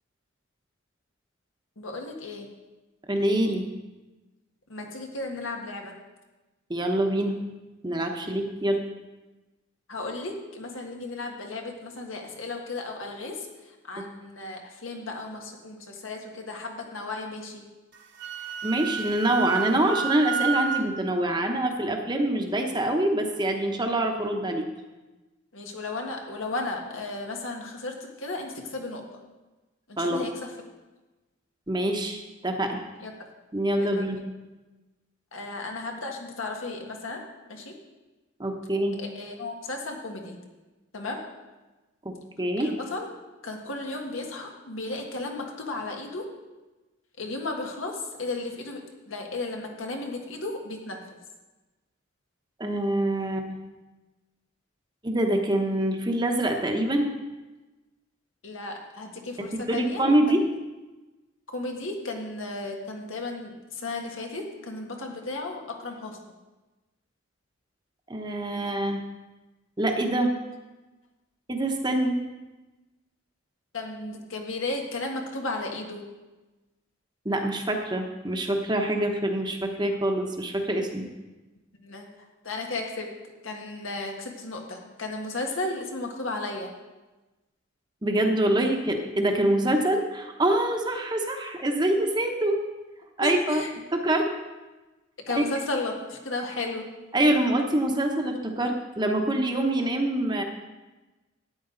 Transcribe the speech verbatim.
بقولك ايه؟ قليل. ما تيجي كده نلعب لعبة. يلا بينا. نلعبش ليه؟ يلا. هقولك مثلا نيجي نلعب لعبة مثلا زي أسئلة وكده أو ألغاز عن أفلام بقى ومس- ومسلسلات وكده، حابة تنوعي؟ ماشي. ماشي، ننوع ننوع عشان انا الاسئله عندي متنوعه. انا في الافلام مش دايسه قوي، بس يعني ان شاء الله اعرف ارد عليكي. ماشي، ولو أنا ولو أنا آه مثلا خسرت كده أنت تكسبي نقطة، ونشوف مين خلاص. هيكسب في الآخر. ماشي، اتفقنا. يلا. يلا يلا بينا. بينا. آه أنا هبدأ عشان انت تعرفي مثلا. ماشي. اوكي. آه هو مسلسل كوميدي. تمام. اوكي. البطل كان كل يوم بيصحى بيلاقي كلام مكتوب على إيده. اليوم ما بيخلص الا اللي في ايده بي... لا الا لما الكلام اللي في ايده بيتنفذ. آه... ايه ده ده كان الفيل الازرق تقريبا. لا، هديكي انت فرصة بتقولي تانية. كان كوميدي؟ كوميدي، كان كان تقريبا السنة اللي فاتت، كان البطل بتاعه أكرم حسني. آه... لا، ايه ده؟ ايه ده؟ استني. كان كان بيلاقي الكلام مكتوب على ايده. لا، مش فاكره مش فاكره حاجه، في مش فاكراه خالص، مش فاكره اسمه. لا، ده انا كده كسبت. كان كسبت نقطة. كان المسلسل اسمه مكتوب عليا. بجد والله، كان ايه ده؟ كان مسلسل. اه، صح صح، ازاي نسيته؟ ايوه افتكرت. كان ايوه. مسلسل لطيف كده وحلو. ايوه، لما قلتي مسلسل افتكرت لما كل يوم ينام.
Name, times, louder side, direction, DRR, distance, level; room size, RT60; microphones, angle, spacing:
voice 1, 1.8-2.5 4.7-6.0 9.9-17.7 25.5-29.2 29.9-30.5 33.0-33.1 33.8-34.2 35.3-37.2 37.5-37.8 39.0-40.4 40.9-41.2 42.6-43.1 43.4-46.3 47.2-51.2 58.4-60.0 61.5-66.2 73.7-76.1 81.8-82.1 82.4-83.1 83.4-86.7 93.2-93.7 95.3-96.9, left 2 dB, 85° left, 1 dB, 1.7 m, -34 dB
voice 2, 3.1-3.6 6.7-7.4 7.8-8.8 18.6-24.7 30.0-30.2 31.7-32.8 33.5-34.2 38.4-39.0 42.0-42.7 52.6-53.5 55.0-57.1 59.4-60.4 68.1-69.0 69.8-70.3 71.5-72.2 77.2-81.1 88.0-92.6 93.2-93.6 93.9-94.3 95.3-95.4 97.1-100.4, right 1 dB, 20° right, 3 dB, 0.9 m, -25 dB
Wind instrument woodwind instrument, 17.9-20.9, right 7 dB, 60° right, 1.3 m, -30 dB
13.0 x 9.3 x 3.9 m, 1.1 s
head